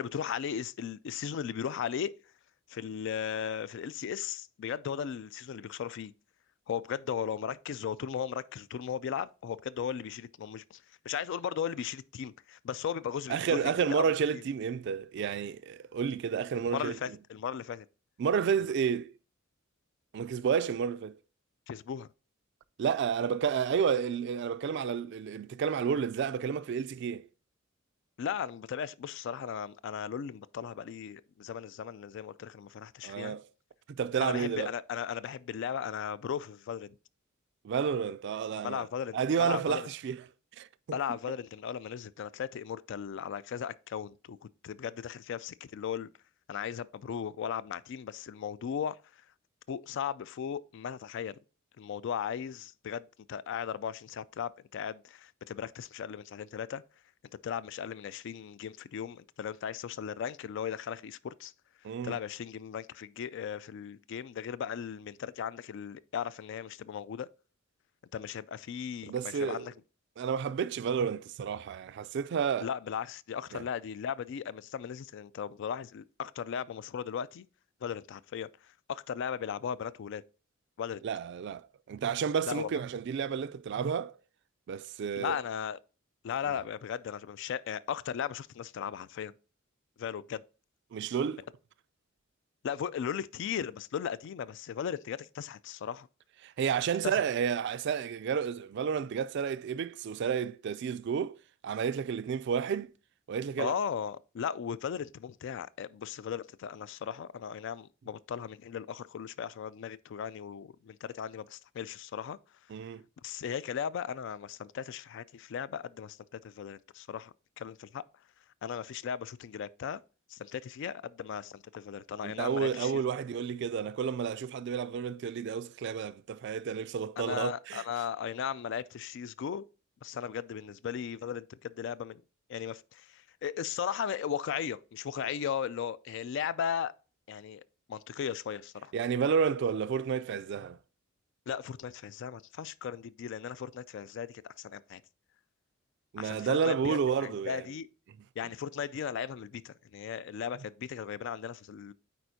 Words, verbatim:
بتروح عليه الس- ال- السيزون اللي بيروح عليه في ال في ال سي اس بجد هو ده السيزون اللي بيخسروا فيه. هو بجد هو لو مركز، هو طول ما هو مركز وطول ما هو بيلعب هو بجد هو اللي بيشيل الت- مش مش عايز اقول برضه هو اللي بيشيل التيم، بس هو بيبقى جزء اخر جزء اخر كبير قوي مره من شال التيم. التيم امتى يعني؟ قول لي كده، اخر مره المره شال اللي التيم. فاتت المره اللي فاتت المره اللي فاتت ايه؟ ما كسبوهاش المره اللي فاتت. كسبوها. لا انا بك... ايوه ال... ال- انا بتكلم على ال... ال- بتتكلم على الورلدز، لا بكلمك في ال سي كي. لا انا ما بتابعش، بص الصراحه انا انا لول مبطلها بقالي زمن الزمن، زي ما قلت لك انا ما فرحتش فيها. اه. انت انا بتلعب ايه بحب انا دلوقتي؟ انا انا بحب اللعبه، انا برو في فالورنت. فالورنت؟ اه لا بلعب انا فالورنت ادي وانا بلعب فلحتش فالورنت فيها. بلعب فالورنت من اول ما نزلت. انا طلعت ايمورتال على كذا اكونت، وكنت بجد داخل فيها في سكه اللي هو ال- انا عايز ابقى برو والعب مع تيم، بس الموضوع فوق صعب فوق ما تتخيل. الموضوع عايز بجد انت قاعد اربعة وعشرين ساعه بتلعب، انت قاعد بتبراكتس مش اقل من ساعتين ثلاثه، انت بتلعب مش اقل من عشرين جيم في اليوم. انت لو انت عايز توصل للرانك اللي هو يدخلك الاي سبورتس تلعب امم. عشرين جيم رانك في الجي... آه، في الجيم ده، غير بقى المينتاليتي عندك اللي اعرف ان هي مش تبقى موجوده. انت مش هيبقى فيه بس مش هيبقى عندك. انا ما حبيتش فالورنت الصراحه، يعني حسيتها لا بالعكس، دي اكتر يعني. لعبه، دي اللعبه دي اما تستعمل نزلت، انت بتلاحظ اكتر لعبه مشهوره دلوقتي فالورنت حرفيا. اكتر لعبه بيلعبوها بنات وولاد فالورنت. لا لا انت عشان بس لا ممكن والله. عشان دي اللعبه اللي انت بتلعبها بس. لا انا لا لا لا بجد انا مش شا... اكتر لعبه شفت الناس بتلعبها حرفيا فالو بجد. مش لول. بجد. لا فو- لول كتير، بس لول قديمه، بس فالورنت جت اكتسحت الصراحه. هي عشان سرق، اكتسحت. هي فالورانت جت سرقت ايبكس وسرقت سي اس جو، عملت لك الاثنين في واحد وقالت لك ال- اه لا وفالورنت ممتع. بص فالورنت انا الصراحه انا اي نعم ببطلها من حين للاخر كل شويه عشان انا دماغي بتوجعني والمنتاليتي عندي ما بستحملش الصراحه. مم. بس هي كلعبة أنا ما استمتعتش في حياتي في لعبة قد ما استمتعت في فالورنت الصراحة، اتكلم في الحق. أنا ما فيش لعبة شوتنج لعبتها استمتعت فيها قد ما استمتعت في فالورنت. أنا أي انت نعم ما اول لعبتش اول واحد يقول لي كده، انا كل ما اشوف حد بيلعب فالورانت يقول لي دي اوسخ لعبه لعبتها في حياتي، انا نفسي ابطلها. أنا أنا أي نعم ما لعبتش سيس جو، بس أنا بجد بالنسبة لي فالورنت بجد لعبة من يعني ما في... الصراحة واقعية، مش واقعية اللي هو هي اللعبة يعني منطقية شوية الصراحة. يعني فالورانت ولا فورتنايت في عزها؟ لا فورتنايت في عزها ما تنفعش تقارن دي بدي، لأن أنا فورتنايت في عزها دي كانت أحسن أيام حياتي. عشان ما ده اللي انا فورتنايت بقوله بجد في برضه عزها يعني. دي، يعني فورتنايت دي انا لعبها من البيتا، يعني هي اللعبه كانت بيتا، كانت جايبينها عندنا في ال...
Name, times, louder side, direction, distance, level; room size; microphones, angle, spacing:
voice 1, 0.0-2.1 2.7-6.1 6.7-14.1 14.3-14.4 16.5-17.9 21.7-22.1 28.2-33.4 34.2-37.0 38.6-39.9 40.9-44.4 44.6-46.1 46.5-49.0 49.7-51.4 51.8-56.8 57.4-61.5 62.0-67.3 68.1-69.7 72.6-77.5 77.8-78.5 78.9-80.2 80.8-81.0 82.5-82.7 85.2-85.8 86.2-89.3 90.0-90.4 92.6-96.1 97.0-97.2 103.6-112.4 113.2-118.0 118.6-120.0 120.3-123.0 127.2-129.6 130.0-132.2 132.5-136.9 137.3-137.6 137.9-138.9 141.5-145.0 146.2-147.9 148.4-151.9, left 8 dB, 65° left, 0.3 m, -37 dB
voice 2, 13.3-17.0 18.2-19.1 20.1-21.2 22.8-27.3 33.0-33.4 34.0-34.7 37.6-38.9 39.1-40.2 40.6-40.7 61.8-62.2 69.1-69.7 70.2-72.7 73.5-73.6 81.0-84.2 84.7-85.4 86.5-86.6 90.9-91.4 96.4-101.4 101.6-102.9 103.3-103.7 112.7-113.0 122.2-127.8 138.9-140.8 146.1-147.7, right 7 dB, 60° right, 0.3 m, -31 dB
9.0 x 4.2 x 2.7 m
head